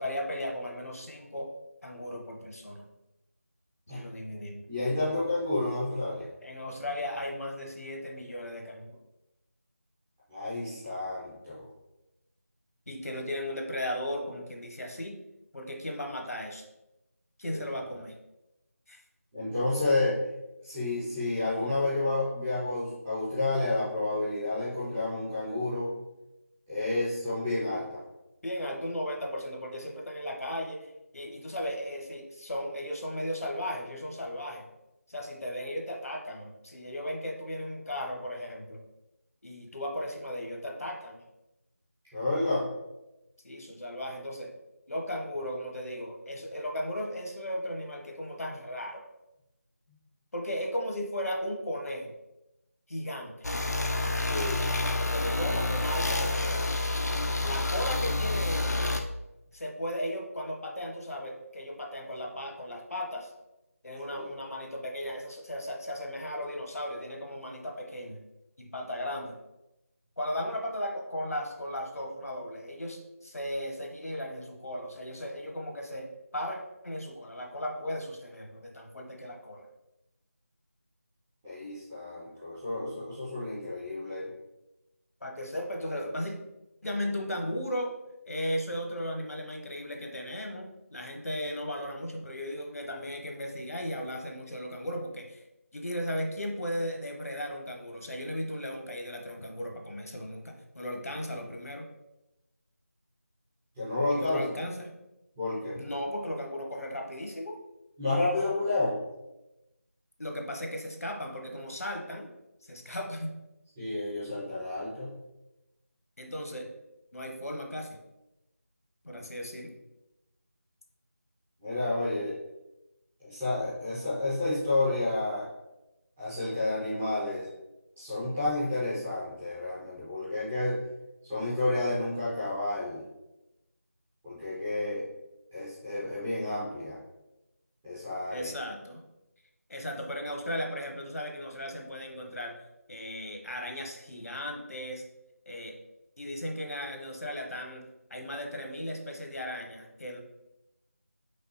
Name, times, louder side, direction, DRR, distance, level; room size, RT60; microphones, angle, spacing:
voice 1, 0.0-1.5 1.8-2.9 4.0-4.7 6.4-9.0 12.9-15.2 15.5-16.7 17.4-18.1 18.9-19.0 28.4-34.7 35.1-38.8 39.4-41.2 43.4-44.5 44.9-49.0 50.3-52.1 52.9-53.5 55.0-56.7 57.4-58.9 59.5-63.3 63.8-68.2 68.6-69.4 70.2-76.6 76.8-79.7 85.2-86.3 86.8-87.9 88.2-95.4 95.7-101.9 104.2-104.9 105.8-107.6 110.2-112.3 112.6-113.3 116.2-116.7 117.1-118.0 119.0-119.7 138.3-139.0 139.7-142.5 142.9-145.0 145.5-145.7 146.2-150.2, equal, 65° left, 2 dB, 0.9 m, -36 dB
voice 2, 4.7-6.3 10.3-11.7 17.5-17.6 19.3-20.2 20.6-26.0 26.7-28.0 42.1-42.7 54.3-54.7 64.1-64.3 81.4-84.3 103.7-104.6 105.4-105.8 108.0-109.0 113.8-115.2 121.6-122.4 123.2-125.5 126.2-127.5 127.9-130.8 131.2-133.0 134.2-135.0 135.5-137.0 137.8-138.5, left 2 dB, 5° right, -14 dB, 0.4 m, -30 dB
sound 1, 53.4-59.0, left 2 dB, 85° left, 0.6 m, -28 dB
5.2 x 3.6 x 2.8 m, 0.95 s
figure-of-eight pair, 165°, 8 cm